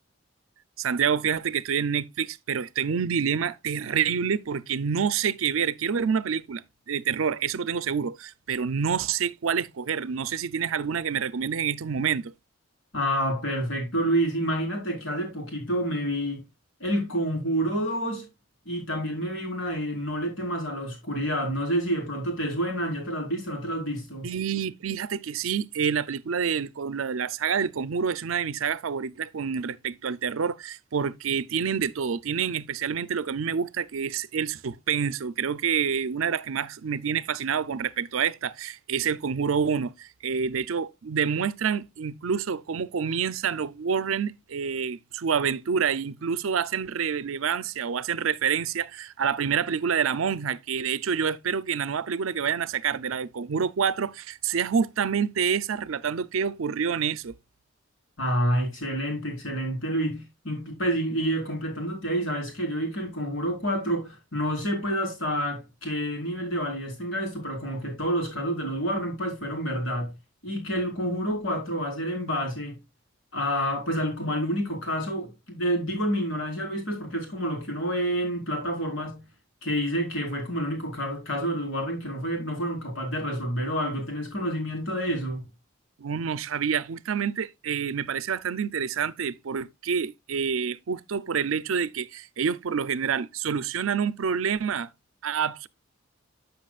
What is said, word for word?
Santiago, fíjate que estoy en Netflix, pero estoy en un dilema terrible porque no sé qué ver. Quiero ver una película de terror, eso lo tengo seguro, pero no sé cuál escoger. No sé si tienes alguna que me recomiendes en estos momentos. Ah, perfecto, Luis. Imagínate que hace poquito me vi El Conjuro dos y también me vi una de No le temas a la oscuridad. No sé si de pronto te suenan, ¿ya te las has visto o no te las has visto? Y fíjate que sí, eh, la película de la, la saga del Conjuro es una de mis sagas favoritas con respecto al terror, porque tienen de todo, tienen especialmente lo que a mí me gusta, que es el suspenso. Creo que una de las que más me tiene fascinado con respecto a esta es el Conjuro uno. Eh, de hecho, demuestran incluso cómo comienzan los Warren eh, su aventura, e incluso hacen relevancia o hacen referencia a la primera película de la monja, que de hecho yo espero que en la nueva película que vayan a sacar de la del Conjuro cuatro sea justamente esa, relatando qué ocurrió en eso. Ah, excelente, excelente, Luis. Y, pues, y, y completándote ahí, sabes que yo vi que el Conjuro cuatro no sé pues hasta qué nivel de validez tenga esto, pero como que todos los casos de los Warren pues fueron verdad. Y que el Conjuro cuatro va a ser en base a, pues al, como al único caso, de- digo en mi ignorancia, Luis, pues porque es como lo que uno ve en plataformas que dice que fue como el único ca- caso de los Warren que no fue, no fueron capaces de resolver o algo. ¿Tenés conocimiento de eso? No, no sabía, justamente eh, me parece bastante interesante porque eh, justo por el hecho de que ellos por lo general solucionan un problema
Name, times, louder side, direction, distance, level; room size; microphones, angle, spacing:
voice 1, 0.8-12.3 24.2-57.3 86.0-94.9 95.2-95.7, right 7 dB, 80° right, 0.5 m, -27 dB
voice 2, 12.9-16.5 16.8-18.3 18.7-24.3 58.2-70.1 70.4-72.8 73.3-79.2 79.6-85.4, equal, 70° left, 4.4 m, -28 dB
13.0 x 5.8 x 2.4 m
head